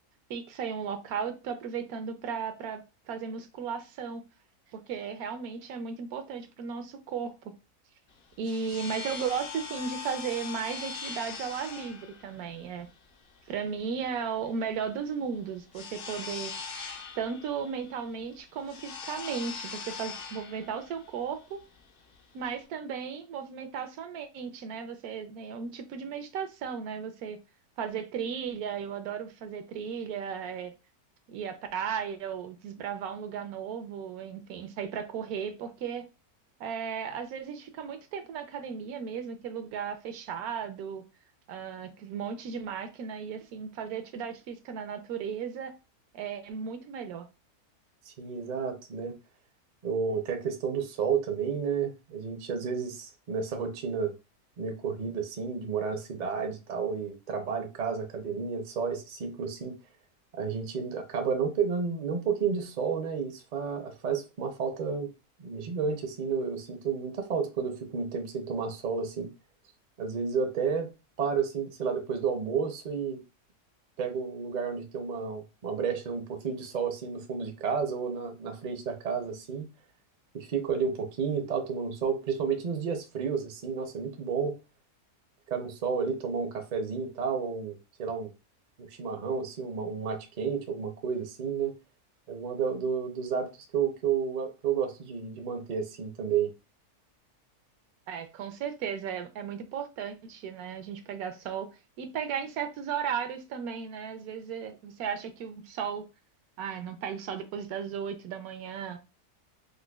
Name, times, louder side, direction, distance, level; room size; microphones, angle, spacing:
voice 1, 0.3-2.8 3.1-4.2 4.7-7.5 8.4-12.9 13.5-16.5 17.2-21.6 22.3-27.4 27.8-30.7 31.3-36.1 36.6-41.0 41.5-45.7 46.1-47.3 98.1-101.7 102.0-106.0 106.6-109.0, right 7 dB, 80° right, 1.1 m, -35 dB
sound 1, 8.1-22.7, left 5 dB, 60° left, 0.6 m, -42 dB
voice 2, 48.2-49.2 49.8-54.1 54.6-59.8 60.4-65.1 65.4-69.3 70.0-70.9 71.2-73.2 74.0-79.7 80.3-84.6 85.5-88.3 88.8-91.7 92.3-96.5, right 6 dB, 50° right, 0.5 m, -31 dB
4.9 x 2.2 x 2.3 m
omnidirectional pair, 1.6 m